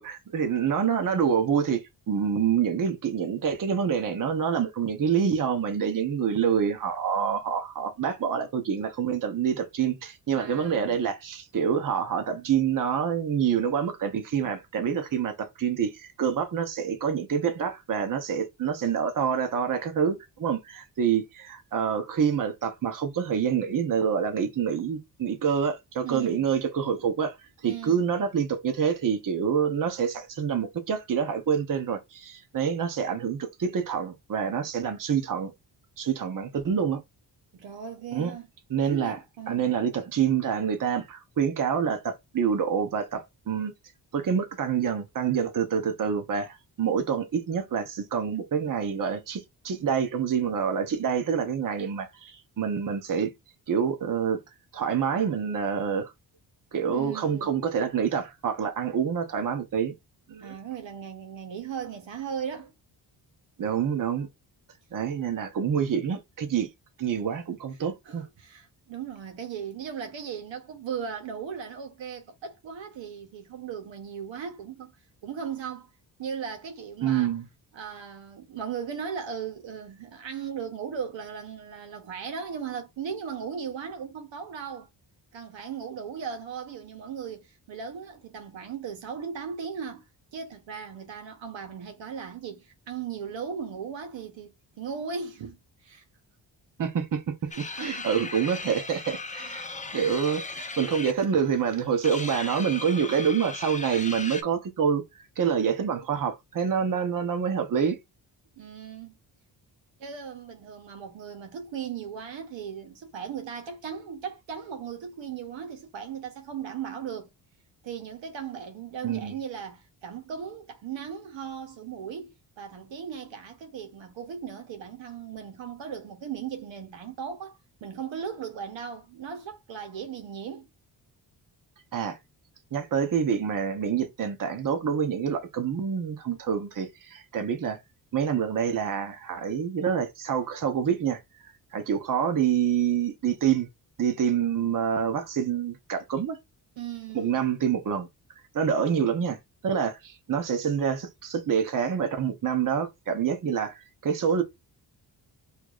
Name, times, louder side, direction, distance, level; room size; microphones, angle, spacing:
voice 1, 0.0-27.4 27.6-35.5 36.0-37.0 38.1-38.4 38.7-39.2 39.5-43.7 44.1-53.3 53.7-54.4 54.7-56.1 56.7-59.9 60.3-60.5 63.6-64.3 64.9-66.7 67.0-68.2 77.0-77.5 96.8-99.7 99.9-105.0 105.4-108.0 119.0-119.3 131.9-132.2 132.7-137.8 138.1-143.7 144.0-146.4 147.1-148.1 148.5-149.4 149.6-154.4, right 7 dB, 45° right, 0.8 m, -27 dB
voice 2, 10.3-11.0 26.0-26.4 26.8-27.0 27.6-28.1 37.5-38.5 38.9-39.7 56.9-57.5 60.4-62.7 68.1-74.9 75.2-75.9 76.2-77.3 77.7-84.9 85.3-90.0 90.3-96.0 97.8-98.1 108.6-109.2 110.0-117.3 117.8-130.7 146.8-147.5 148.8-149.1, right 7 dB, 75° right, 1.0 m, -37 dB
sound 1, 97.5-104.4, left 3 dB, 15° left, 0.5 m, -37 dB
4.4 x 2.5 x 2.4 m
cardioid pair, 65°, 45 cm